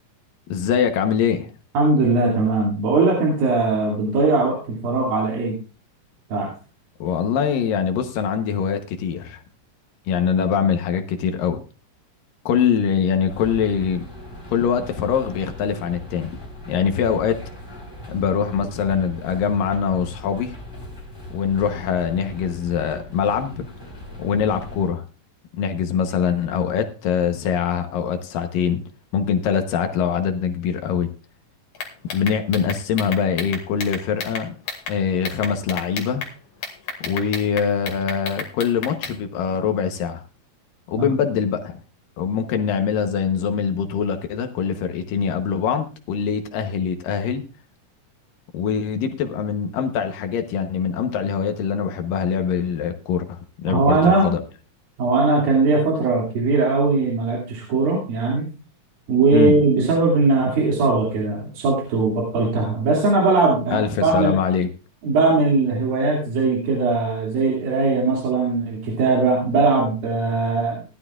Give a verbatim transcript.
ازيك عامل ايه؟ الحمد لله تمام. بقول لك انت بتضيع وقت الفراغ على ايه بتاعك؟ والله يعني بص انا عندي هوايات كتير. يعني انا بعمل حاجات كتير قوي. كل يعني كل كل وقت فراغ بيختلف عن التاني. يعني في اوقات بروح مثلا اجمع انا واصحابي ونروح نحجز ملعب ونلعب كورة. نحجز مثلا اوقات ساعة اوقات ساعتين ممكن ثلاث ساعات لو عددنا كبير قوي. بن- بنقسمها بقى ايه كل فرقة إيه خمس لعيبة. وكل ماتش بيبقى ربع ساعة اه. وبنبدل بقى. ممكن نعملها زي نظام البطولة كده كل فرقتين يقابلوا بعض واللي يتأهل يتأهل. ودي بتبقى من أمتع الحاجات، يعني من أمتع الهوايات اللي أنا بحبها لعب الكورة، لعب هو كرة انا القدم. هو انا كان ليا فتره كبيره قوي ما لعبتش كوره يعني، امم وبسبب ان في اصابه كده اتصبت وبطلتها. بس انا بلعب، ألف سلام بعمل عليك. بعمل هوايات زي كده، زي القرايه مثلا، الكتابه، بلعب آه،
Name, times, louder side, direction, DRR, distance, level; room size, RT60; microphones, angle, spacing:
voice 1, 0.5-1.5 7.0-9.4 10.1-11.6 12.5-14.1 14.5-16.3 16.7-17.4 18.1-20.6 21.3-23.7 24.2-25.0 25.6-28.8 29.1-31.1 32.1-34.5 34.9-36.2 37.0-40.2 40.9-41.8 42.2-47.4 48.5-54.4 59.3-59.5 63.7-64.7, left 7 dB, 80° left, 6 dB, 2.7 m, -23 dB
voice 2, 1.7-5.5 6.3-6.5 41.0-41.1 53.7-54.3 55.0-58.5 59.1-64.3 65.0-70.8, right 3 dB, 85° right, -3 dB, 4.3 m, -20 dB
sound 1, 13.3-24.9, left 1 dB, 5° left, 3.6 m, -39 dB
Pressing the Button of a Mosquito Killer Racquet, 31.7-34.9 35.2-36.3 36.6-39.2, left 5 dB, 50° left, 3.2 m, -31 dB
18.5 x 12.0 x 2.4 m, 0.34 s
omnidirectional pair, 4.0 m